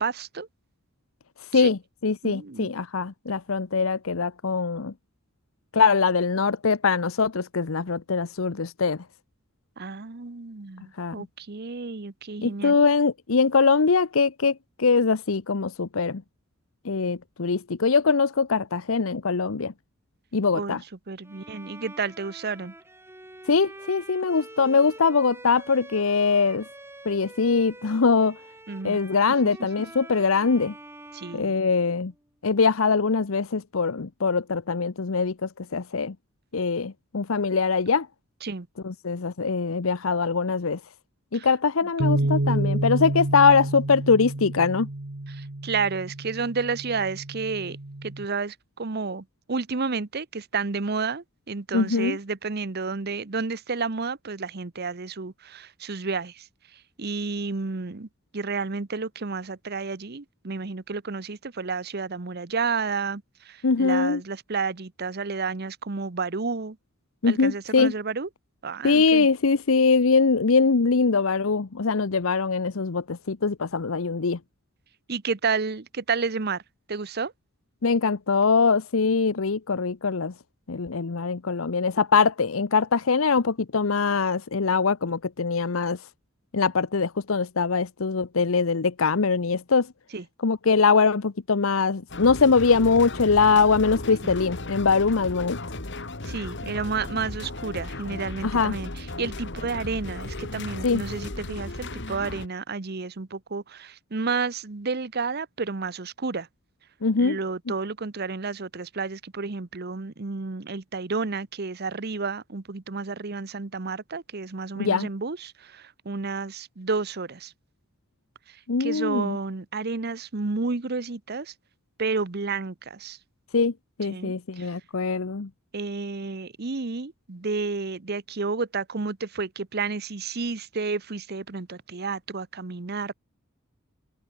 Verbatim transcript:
Pasto, sí. Sí, sí, sí, sí, Mm, ajá. La frontera que da con, claro, la del norte para nosotros, que es la frontera sur de ustedes. Ah, Ajá. ok, ok, ¿Y genial. tú en, y en Colombia qué, qué, qué es así como súper eh, turístico? Yo conozco Cartagena en Colombia y Uy, Bogotá. súper bien. ¿Y qué tal te gustaron? Sí, sí, sí, me gustó. Me gusta Bogotá porque es friecito, es Ujú. grande, también súper grande. Sí. Eh, He viajado algunas veces por, por tratamientos médicos que se hace eh, un familiar allá. Sí. Entonces hace- eh, he viajado algunas veces. Y Cartagena me gusta también, pero sé que está ahora súper turística, ¿no? Claro, es que son de las ciudades que, que tú sabes como últimamente que están de moda, Ujú. entonces dependiendo dónde, dónde esté la moda, pues la gente hace su, sus viajes. Y, mm, y realmente lo que más atrae allí, me imagino que lo conociste, fue la ciudad amurallada, Ujú. las, las playitas aledañas como Barú. Ujú. ¿Alcanzaste a Sí, conocer Barú? Ah, ok. sí, sí, sí, bien, bien lindo, Barú. O sea, nos llevaron en esos botecitos y pasamos ahí un día. ¿Y qué tal, qué tal ese mar? ¿Te gustó? Me encantó, sí, rico, rico las, el, el mar en Colombia, en esa parte. En Cartagena era un poquito más, el agua como que tenía más, en la parte de justo donde estaba estos hoteles del Decameron y estos, Sí. como que el agua era un poquito más, no se movía mucho el agua, menos cristalino. En Barú más bonito. Sí, era ma- más, oscura generalmente Ajá, también. Y el tipo de arena, es que también, no sí. sé si te fijaste, el tipo de arena allí es un poco más delgada, pero más oscura. Ujú. Lo, todo lo contrario en las otras playas, que por ejemplo mm, el Tayrona, que es arriba, un poquito más arriba en Santa Marta, que es más o menos Ya. en bus, unas dos horas, que Mm. son arenas muy gruesitas, pero blancas. Sí, sí, ¿Sí? sí, sí, me acuerdo. Eh, y de, de aquí a Bogotá, ¿cómo te fue? ¿Qué planes hiciste? ¿Fuiste de pronto a teatro, a caminar?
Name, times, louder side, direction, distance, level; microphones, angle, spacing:
voice 1, 0.0-0.5 1.5-1.7 2.2-2.7 9.8-12.7 20.5-20.8 21.1-22.7 28.7-29.0 31.1-31.5 38.4-38.7 41.3-41.5 42.2-42.3 45.3-47.8 48.0-56.5 56.7-58.1 58.3-66.8 67.3-68.3 68.6-69.3 75.1-76.6 76.9-77.3 90.1-90.2 94.2-94.3 96.2-106.5 107.2-117.5 118.5-121.5 122.0-123.2 124.1-124.7 125.7-133.1, right 4 dB, 50° right, 0.9 m, -31 dB
voice 2, 1.4-4.9 5.7-9.0 11.0-11.3 12.4-16.2 16.8-19.7 20.3-20.8 23.5-26.7 27.0-28.4 28.8-30.7 31.3-32.1 32.4-36.1 36.5-38.1 38.8-40.8 41.3-44.9 51.7-52.2 63.6-64.2 67.2-67.9 68.8-74.4 77.8-80.3 80.7-86.1 86.5-89.9 90.4-95.6 98.4-98.7 100.8-101.0 107.0-107.4 114.8-115.1 118.7-119.4 123.5-123.7 124.0-125.5, left 4 dB, 90° left, 0.8 m, -22 dB
Bowed string instrument, 21.2-32.2, right 1 dB, 10° right, 3.5 m, -46 dB
sound 1, 42.0-48.2, right 1 dB, 65° right, 1.5 m, -29 dB
sound 2, 92.1-102.5, left 2 dB, 60° left, 2.6 m, -35 dB
head